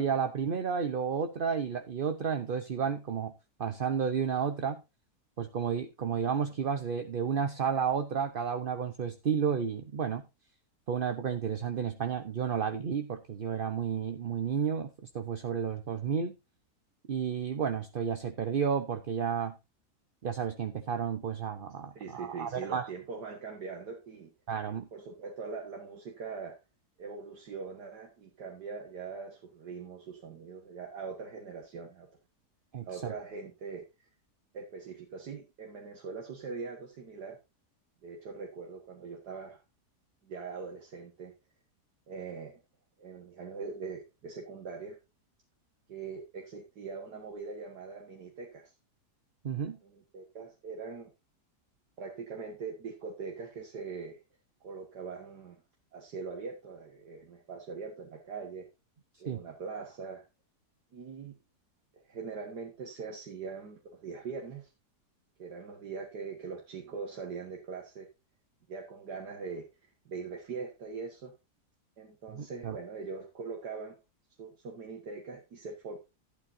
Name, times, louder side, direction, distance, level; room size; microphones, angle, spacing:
voice 1, 0.0-3.3 3.6-4.8 5.4-10.2 10.9-16.4 17.1-19.6 20.2-22.9 24.5-24.9 32.7-33.1 49.4-49.8 59.3-59.4 72.3-72.8, right 7 dB, 45° right, 0.7 m, -32 dB
voice 2, 22.0-24.3 24.7-26.6 27.0-32.1 32.9-34.1 34.5-37.4 38.0-39.6 40.2-41.3 42.1-42.6 43.0-45.0 45.9-48.7 49.8-51.1 52.0-54.2 54.6-55.6 55.9-58.7 59.2-60.2 60.9-61.4 61.9-64.7 65.4-68.1 68.7-69.7 70.1-71.3 72.0-74.0 74.4-76.0, right 5 dB, 75° right, 2.2 m, -42 dB
11.5 x 11.5 x 2.7 m
omnidirectional pair, 1.8 m